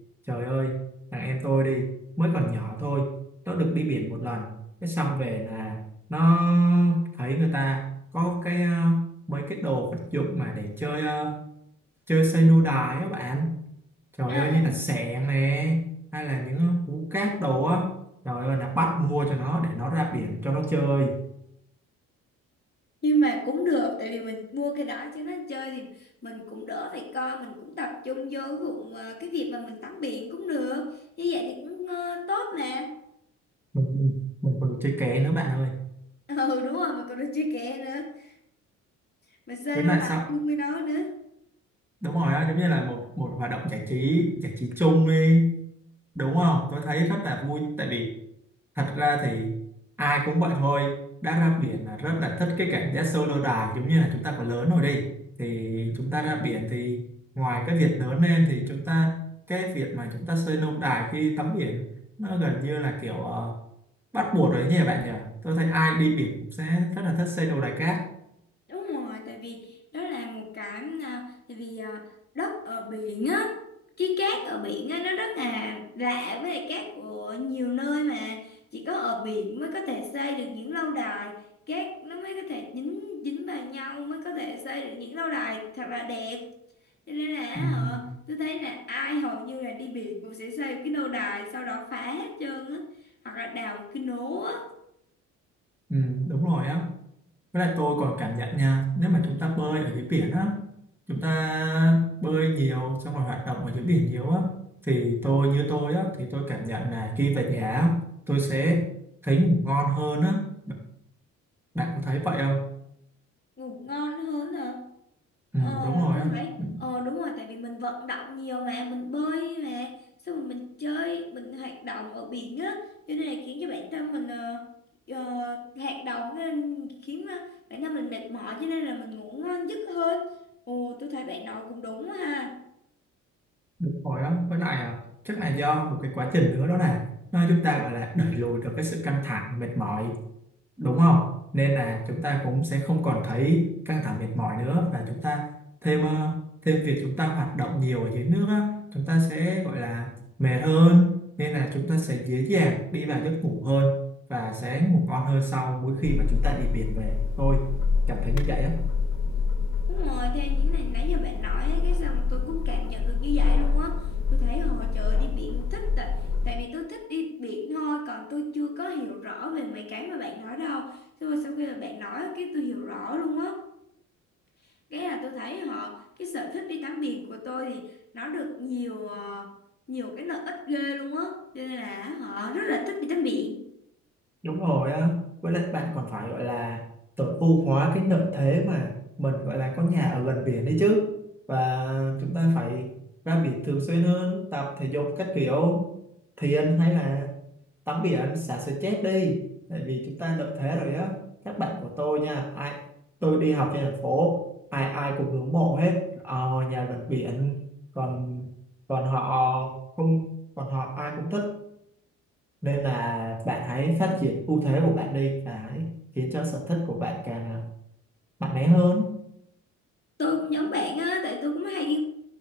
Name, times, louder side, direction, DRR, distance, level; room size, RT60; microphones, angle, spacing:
voice 1, 0.3-0.8 1.1-1.9 2.2-3.1 3.5-4.5 4.8-5.8 6.1-11.4 12.1-13.5 14.2-15.9 16.1-17.9 18.2-21.2 33.7-35.8 39.7-40.3 42.0-45.5 46.1-48.1 48.8-49.5 50.0-51.0 51.2-55.1 55.4-57.0 57.4-59.2 59.5-61.9 62.2-63.5 64.1-68.0 87.5-88.1 95.9-96.9 97.5-100.6 101.1-104.5 104.8-108.0 108.3-108.8 109.2-110.8 111.7-112.6 115.5-116.7 133.8-137.0 137.3-140.2 140.8-145.5 145.8-150.1 150.4-151.1 151.4-154.0 154.3-157.6 158.1-158.8 184.4-185.1 185.4-186.8 187.2-188.9 189.2-191.1 191.5-192.9 193.2-195.8 196.4-197.3 197.9-199.4 199.7-201.2 201.4-202.8 203.2-204.4 204.7-207.6 207.9-208.4 208.9-210.3 210.6-211.5 212.6-217.6 218.4-219.1, right 1 dB, 5° right, 0 dB, 3.1 m, -25 dB
voice 2, 14.3-14.8 23.0-30.9 31.2-32.9 36.3-38.3 39.5-41.1 68.7-72.1 72.3-73.6 74.0-81.4 81.7-86.4 87.1-92.9 93.2-94.6 113.6-114.8 115.6-116.5 116.8-119.9 120.2-122.8 123.1-124.7 125.1-130.3 130.7-132.5 159.9-164.0 164.3-166.1 166.4-173.6 174.9-179.5 179.9-183.6 220.2-222.0, left 2 dB, 30° left, 0 dB, 3.2 m, -31 dB
sound 1, 156.0-166.6, left 5 dB, 55° left, 1.9 m, -25 dB
16.0 x 6.4 x 5.2 m, 0.76 s
supercardioid pair, 70°, 34 cm